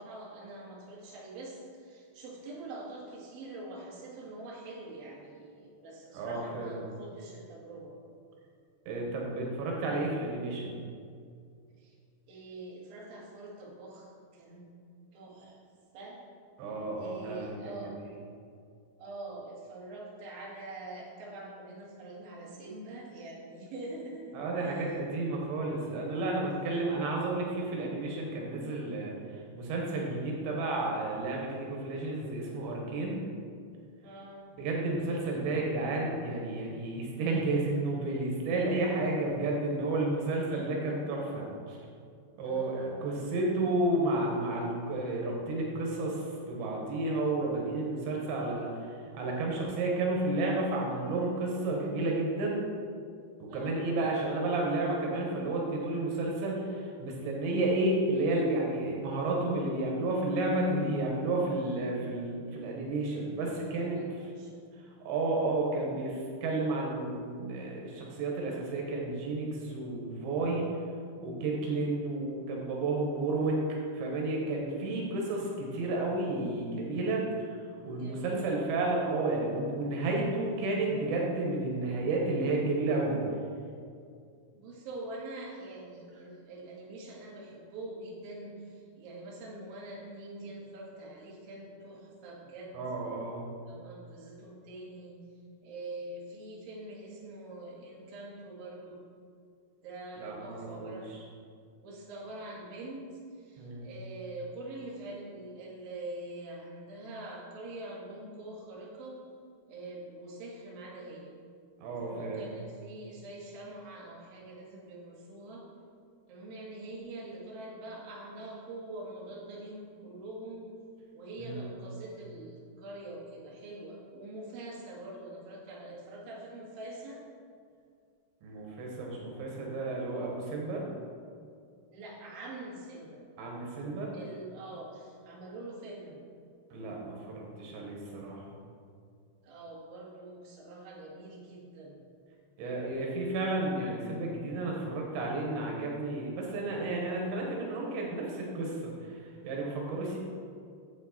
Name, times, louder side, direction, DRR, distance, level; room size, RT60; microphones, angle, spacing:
voice 1, 0.0-8.0 11.8-11.9 12.3-14.6 15.1-15.6 15.9-16.2 16.9-18.0 19.0-24.8 34.0-34.5 42.4-43.3 53.5-53.9 63.5-64.7 77.9-78.7 84.5-92.8 93.6-95.2 95.6-99.0 99.8-101.1 101.8-103.0 103.4-109.2 109.7-111.3 112.0-115.7 116.3-120.7 121.1-127.2 131.9-133.2 134.1-136.2 139.4-142.0, right 2 dB, 65° right, -4 dB, 3.1 m, -44 dB
voice 2, 6.1-6.8 8.9-10.8 16.6-17.9 24.3-33.2 34.6-41.8 42.4-52.6 53.4-64.3 65.0-70.7 71.2-83.2 92.7-93.5 100.2-101.2 103.6-103.9 111.8-112.5 121.4-121.7 128.4-130.8 133.4-134.1 136.7-138.6 142.6-150.2, right 2 dB, 90° right, -1 dB, 3.5 m, -32 dB
9.1 x 7.6 x 4.3 m, 2.2 s
omnidirectional pair, 5.0 m